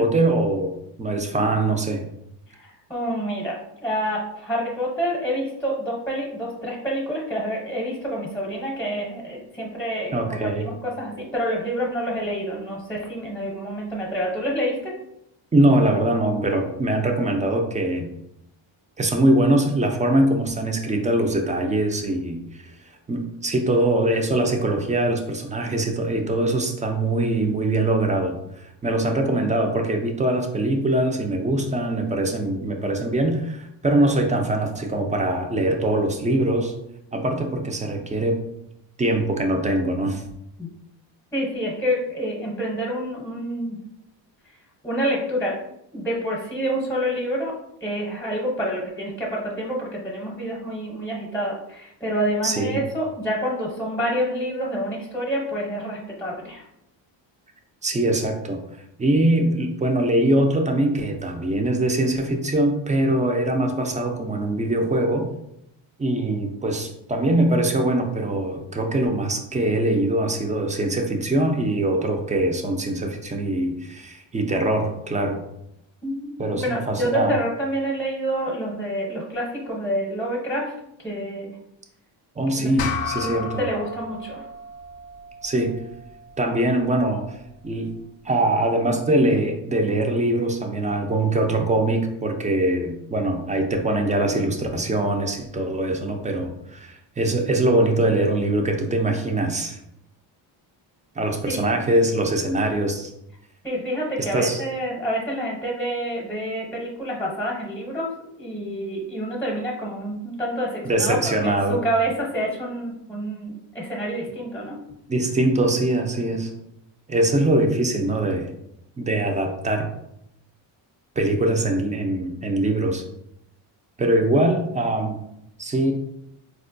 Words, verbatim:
o no eres fan? No sé. Oh, mira, ah, Harry Potter he visto dos peli, dos, tres películas que las he he visto con mi sobrina, que eh, siempre Ok. compartimos cosas así, pero los libros no los he leído. No sé si en algún momento me atreva. ¿Tú los leíste? No, la verdad no, pero me han recomendado que, que son muy buenos la forma en cómo están escritas, los detalles y mm, sí, todo eso, la psicología de los personajes y, to- y todo eso está muy, muy bien logrado. Me los han recomendado porque vi todas las películas y me gustan, me parecen, me parecen bien, pero no soy tan fan así como para leer todos los libros, aparte porque se requiere tiempo que no tengo, ¿no? Sí, sí, es que eh, emprender un, un- una lectura de por sí de un solo libro es algo para lo que tienes que apartar tiempo porque tenemos vidas muy, muy agitadas. Pero además de Sí. eso, ya cuando son varios libros de una historia, pues es respetable. Sí, exacto. Y bueno, leí otro también que también es de ciencia ficción, pero era más basado como en un videojuego y pues también me pareció bueno, pero creo que lo más que he leído ha sido ciencia ficción y otros que son ciencia ficción y, y terror, claro. Pero sí Bueno, me yo de terror fascina. también he leído los de los clásicos de Lovecraft, que, Oh, que no sé sí, sí es si a ti te le cierto. gusta mucho. Sí, también, bueno, y, a- además de, le- de leer libros, también algún que otro cómic, porque, bueno, ahí te ponen ya las ilustraciones y todo eso, ¿no? Pero es, es lo bonito de leer un libro que tú te imaginas a los Sí, personajes, los escenarios. sí, fíjate que a Estás, veces, a veces la gente ve, ve películas basadas en libros y, y uno termina como un, un tanto decepcionado porque en su decepcionado. cabeza se ha hecho un, un escenario distinto, ¿no? Distinto, sí, así es. Eso es lo difícil, ¿no? De, de adaptar películas en, en, en libros. Pero igual, ah, sí.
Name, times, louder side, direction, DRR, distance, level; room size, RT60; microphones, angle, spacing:
voice 1, 0.0-2.0 10.1-10.7 15.5-18.1 19.0-22.7 23.1-36.7 37.1-38.4 39.0-40.2 52.4-52.8 57.8-58.6 59.0-65.3 66.0-75.4 76.4-77.4 82.4-83.7 85.4-85.8 86.4-87.4 87.6-88.0 88.2-99.8 101.2-103.1 104.2-104.6 110.8-111.8 115.1-116.5 117.1-118.5 119.0-119.9 121.2-123.0 124.0-125.2 125.6-125.9, right 1 dB, 15° right, 3 dB, 0.3 m, -22 dB
voice 2, 2.6-14.9 40.6-40.7 41.3-43.8 44.8-45.6 45.9-47.5 47.8-56.6 76.0-80.7 81.0-81.6 82.5-82.7 83.2-84.4 101.5-101.7 103.6-108.1 108.4-111.2 111.4-114.8, equal, 5° left, -2 dB, 0.7 m, -27 dB
sound 1, 82.8-87.6, left 5 dB, 50° left, 0.5 m, -34 dB
4.2 x 2.2 x 2.5 m, 0.79 s
cardioid pair, 100°, 48 cm